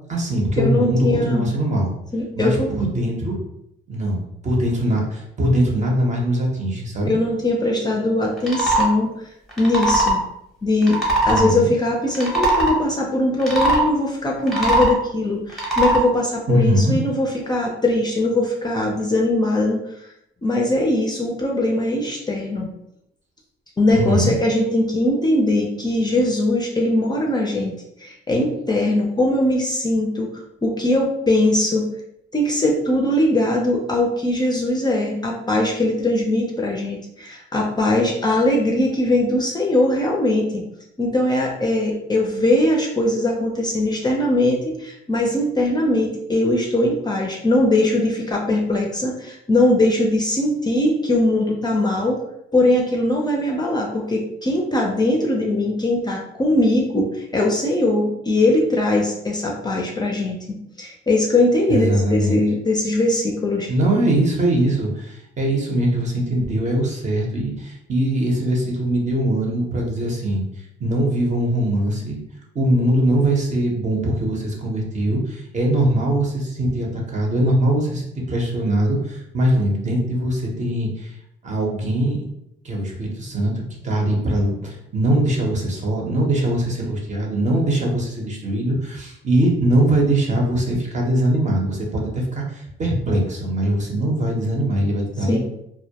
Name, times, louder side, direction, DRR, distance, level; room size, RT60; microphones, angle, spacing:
voice 1, 0.1-1.9 2.3-3.4 3.9-7.1 11.2-11.7 16.5-17.0 23.9-24.3 61.7-62.4 63.7-70.4 70.8-72.2 72.5-81.2 81.4-82.2 82.6-95.4, right 1 dB, 35° right, -1 dB, 0.7 m, -21 dB
voice 2, 0.6-1.5 2.1-2.7 7.0-9.1 9.6-10.2 10.6-19.8 20.4-22.7 23.8-27.7 28.0-30.3 30.6-31.9 32.3-40.6 41.0-52.2 52.5-63.7 95.3-95.4, left 1 dB, 20° left, -1 dB, 0.4 m, -20 dB
sound 1, 8.4-8.9 9.5-10.2 10.8-11.4 12.1-12.7 13.4-13.8 14.4-15.0 15.5-16.0, right 1 dB, ahead, 0.8 m, -19 dB
2.2 x 2.0 x 2.8 m, 0.80 s
cardioid pair, 90°, 20 cm